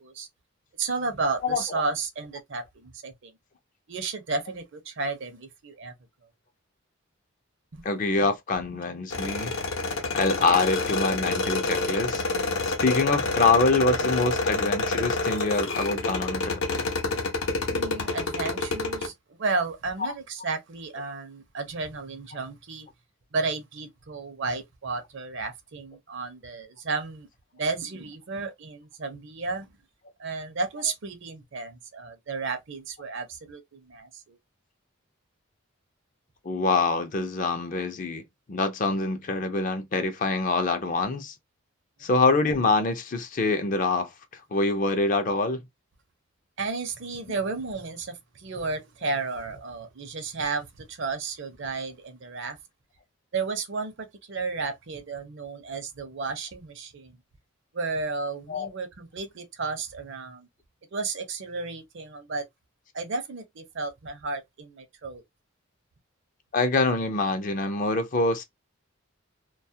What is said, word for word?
tacos. It's all about the sauce and the toppings, I think. You should definitely try them if you ever go. Okay, you have convinced me. I'll add it to my mental checklist. Speaking of travel, what's the most adventurous thing you have ever done on a trip? Mm, adventures? Well, I'm not exactly an adrenaline junkie, but I did go whitewater rafting on the Zambezi River in Zambia, and that was pretty intense. Uh, the rapids were absolutely massive. Wow, the Zambezi. That sounds incredible and terrifying all at once. So, how did you manage to stay in the raft? Were you worried at all? Honestly, there were moments of pure terror. Uh, you just have to trust your guide and the raft. There was one particular rapid uh, known as the washing machine where uh, we were completely tossed around. It was exhilarating, but I definitely felt my heart in my throat. I can only imagine. I'm more of a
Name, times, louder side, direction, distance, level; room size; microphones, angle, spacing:
voice 1, 0.8-3.3 3.9-5.9 7.7-7.8 17.7-22.9 23.3-27.3 27.5-29.7 30.2-34.4 46.6-52.6 53.3-57.2 57.7-60.5 60.9-62.4 62.9-65.2, right 4 dB, 55° right, 0.6 m, -33 dB
voice 2, 1.4-1.8 7.8-9.5 10.1-12.2 12.8-16.6 20.0-20.1 36.4-38.2 38.5-41.3 42.0-44.1 44.5-45.6 58.5-58.7 66.5-68.4, left 3 dB, 40° left, 0.4 m, -25 dB
sound 1, 9.1-19.1, left 3 dB, 75° left, 0.7 m, -28 dB
2.3 x 2.0 x 2.6 m
head